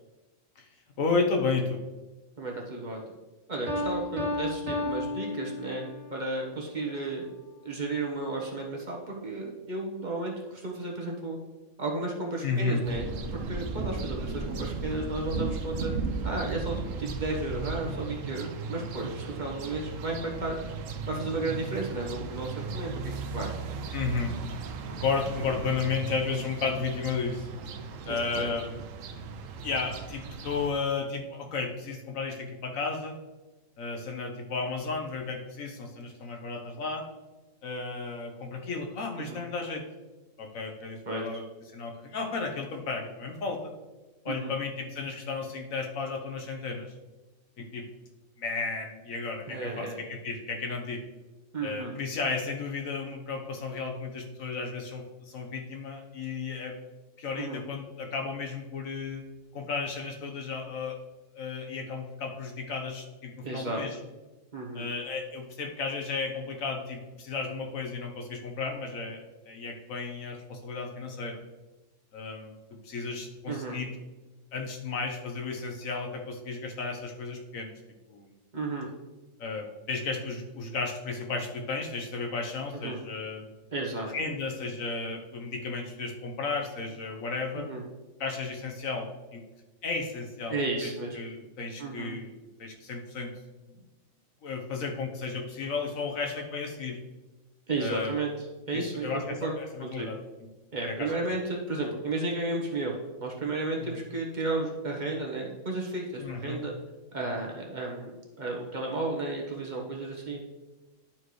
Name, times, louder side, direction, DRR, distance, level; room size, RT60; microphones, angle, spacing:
voice 1, 1.0-1.8 12.4-12.8 23.9-24.6 24.9-27.5 28.0-28.8 29.6-33.1 33.8-37.0 37.6-39.8 40.4-41.4 41.7-43.6 44.2-46.9 47.6-47.9 48.4-51.0 51.6-56.9 57.2-59.2 59.5-61.0 61.3-64.0 64.7-71.4 72.1-72.5 72.8-73.9 74.5-77.7 78.1-78.3 79.4-83.5 84.1-87.7 88.2-89.4 89.8-92.3 92.6-93.3 93.7-93.8 94.4-97.0 97.8-98.1 98.7-100.2 100.9-101.1 103.8-104.0 106.2-106.6, left 4 dB, 85° left, 2 dB, 1.5 m, -33 dB
voice 2, 2.4-3.0 3.5-7.2 7.6-11.4 11.8-15.9 16.2-20.6 21.1-23.6 28.0-28.6 39.2-39.4 41.1-41.3 44.2-44.5 49.5-50.0 51.5-51.9 57.4-57.6 63.4-63.8 64.5-64.8 73.5-73.8 78.5-78.9 82.7-83.0 83.7-84.1 87.5-87.8 90.5-91.2 91.8-92.1 97.7-98.3 98.7-99.5 99.8-100.1 100.7-102.9 103.2-106.7 107.1-108.1 108.4-110.4, right 2 dB, 35° right, -1 dB, 1.2 m, -33 dB
Piano, 3.7-6.1, left 1 dB, 60° right, 2.3 m, -32 dB
sound 1, 12.9-30.7, right 4 dB, 75° right, 1.0 m, -36 dB
12.0 x 4.4 x 3.1 m, 1.1 s
omnidirectional pair, 1.4 m